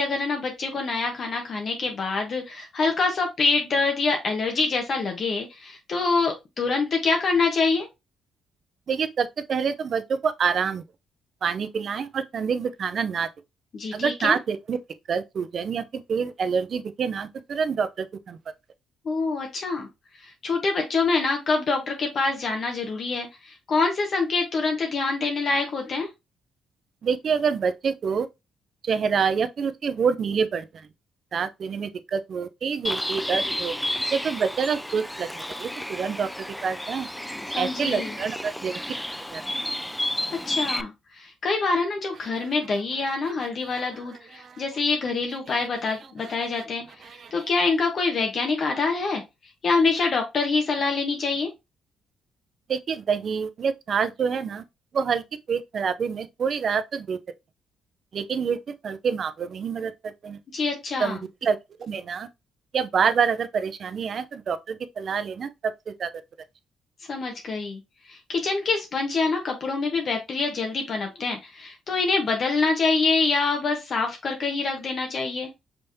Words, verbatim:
अगर है ना बच्चे को नया खाना खाने के बाद हल्का-सा पेट दर्द या एलर्जी जैसा लगे, तो तुरंत क्या करना चाहिए? देखिए, सबसे पहले तो बच्चों को आराम दें, पानी पिलाएँ और संदिग्ध खाना ना दें। जी, अगर ठीक है। साँस लेने में दिक्कत, सूजन या फिर तेज़ एलर्जी दिखे ना, तो तुरंत डॉक्टर से संपर्क करें। ओह! अच्छा। छोटे बच्चों में ना कब डॉक्टर के पास जाना ज़रूरी है? कौन से संकेत तुरंत ध्यान देने लायक होते हैं? देखिए, अगर बच्चे को चेहरा या फिर उसके होंठ नीले पड़ जाएँ, साँस लेने में दिक्कत हो, तेज़ उल्टी, दस्त हो या फिर बच्चा ना सुस्त लगने लगे, तो तुरंत डॉक्टर के पास जाएँ। हाँ ऐसे जी। लक्षण अगर नियंत्रित किए जाते हैं। अच्छा। कई बार है ना जो घर में दही या ना हल्दी वाला दूध जैसे ये घरेलू उपाय बता बताए जाते हैं, तो क्या इनका कोई वैज्ञानिक आधार है या हमेशा डॉक्टर ही सलाह लेनी चाहिए? देखिए, दही या छाछ जो है ना, वो हल्की पेट खराबी में थोड़ी राहत तो दे सकते हैं, लेकिन ये सिर्फ हल्के मामलों में ही मदद करते हैं। जी अच्छा। गंभीर लक्षणों में ना या बार-बार अगर परेशानी आए तो डॉक्टर की सलाह लेना सबसे ज़्यादा सुरक्षित। समझ गई। किचन के स्पंज या ना कपड़ों में भी बैक्टीरिया जल्दी पनपते हैं, तो इन्हें बदलना चाहिए या बस साफ करके ही रख देना चाहिए?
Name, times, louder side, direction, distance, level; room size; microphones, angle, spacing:
voice 1, 0.0-7.9 13.7-14.4 19.0-26.1 37.5-38.2 40.5-51.5 60.5-61.2 67.1-75.5, left 4 dB, 50° left, 1.0 m, -26 dB
voice 2, 8.9-10.8 11.4-13.3 13.9-14.8 15.1-18.4 27.0-28.3 28.8-30.9 31.3-33.7 34.1-36.3 36.6-37.1 37.6-38.8 39.3-39.4 44.4-44.6 47.2-47.3 52.7-54.6 54.9-57.2 58.1-60.4 61.0-62.3 62.7-65.5 65.9-66.1, right 6 dB, 55° right, 0.6 m, -27 dB
Bird, 32.8-40.8, left 1 dB, 5° left, 0.3 m, -31 dB
5.2 x 3.4 x 2.7 m
cardioid pair, 90°, 0 cm